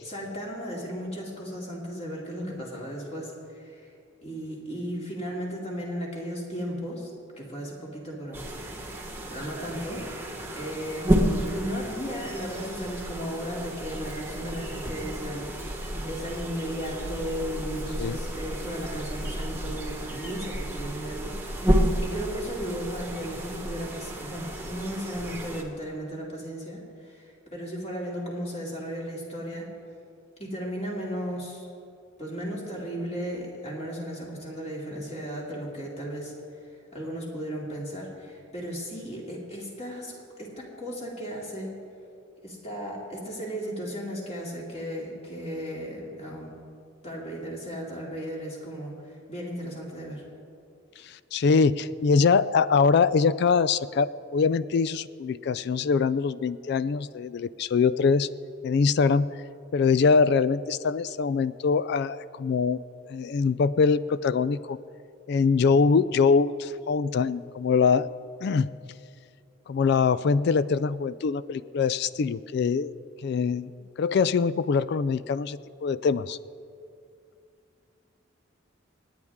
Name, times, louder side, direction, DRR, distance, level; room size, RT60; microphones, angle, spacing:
voice 1, 0.0-3.9 4.2-7.1 7.4-8.5 9.2-21.7 22.0-29.7 30.4-31.7 32.2-36.3 36.9-41.8 42.4-46.5 47.0-50.2, equal, 35° left, -4 dB, 2.8 m, -35 dB
sound 1, 8.3-25.6, equal, 10° right, 1.3 m, -31 dB
voice 2, 51.1-58.3 58.6-59.3 59.7-62.8 63.1-64.8 65.3-68.1 68.4-68.7 69.7-72.9 73.2-73.7 74.0-76.4, left 5 dB, 55° left, 17 dB, 0.3 m, -23 dB
27.0 x 9.5 x 3.6 m, 2.5 s
head